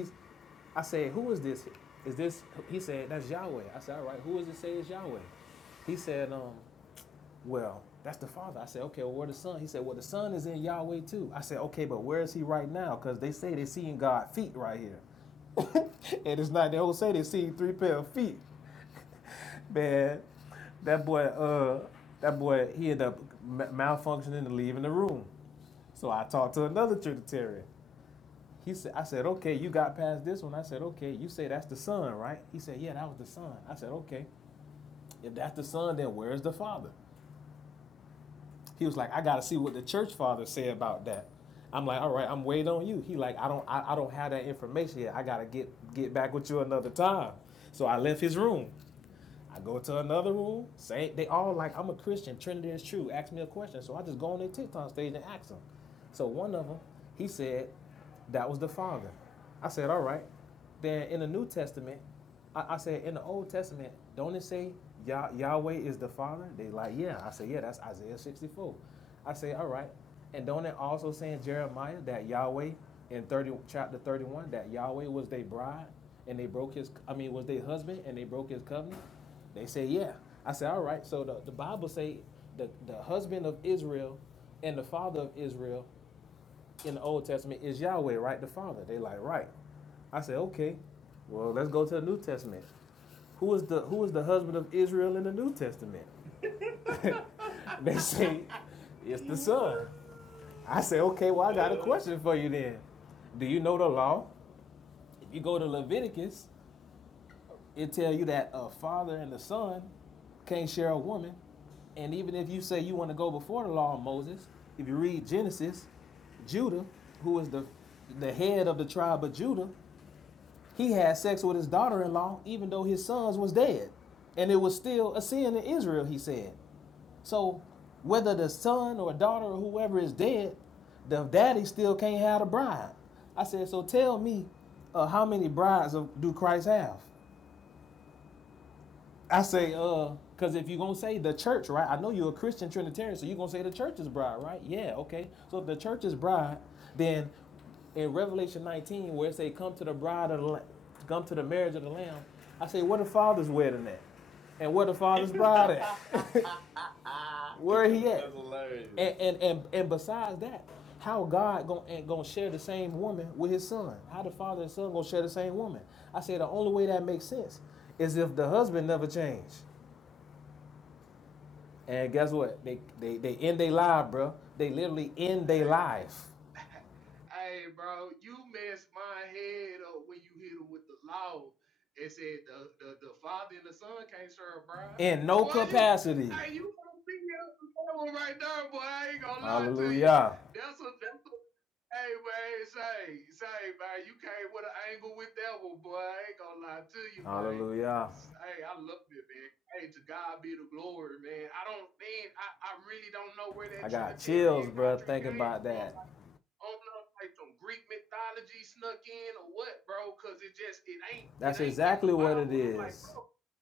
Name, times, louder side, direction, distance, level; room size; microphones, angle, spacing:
voice 1, 0.0-6.6 7.2-27.7 28.1-28.2 28.5-34.3 34.6-36.9 37.3-37.7 38.2-62.1 62.5-69.9 70.2-75.9 76.3-84.2 84.6-85.8 86.8-90.9 91.3-92.7 93.0-96.4 96.9-97.1 97.5-98.4 99.0-99.8 100.3-156.4 157.6-158.3 159.0-169.9 170.2-176.5 185.0-186.4 189.4-190.3 197.2-198.3 203.8-205.9 211.4-212.9, left 6 dB, 50° left, 0.4 m, -33 dB
voice 2, 96.2-98.6 99.1-101.9 155.1-159.1, right 2 dB, 25° right, 1.0 m, -41 dB
voice 3, 175.4-175.9 176.5-181.5 182.0-185.0 185.4-185.8 186.3-190.1 190.5-191.4 191.9-197.7 198.2-206.0 206.6-213.2, right 5 dB, 55° right, 0.6 m, -43 dB
3.5 x 3.5 x 2.7 m
figure-of-eight pair, 50°, 0 cm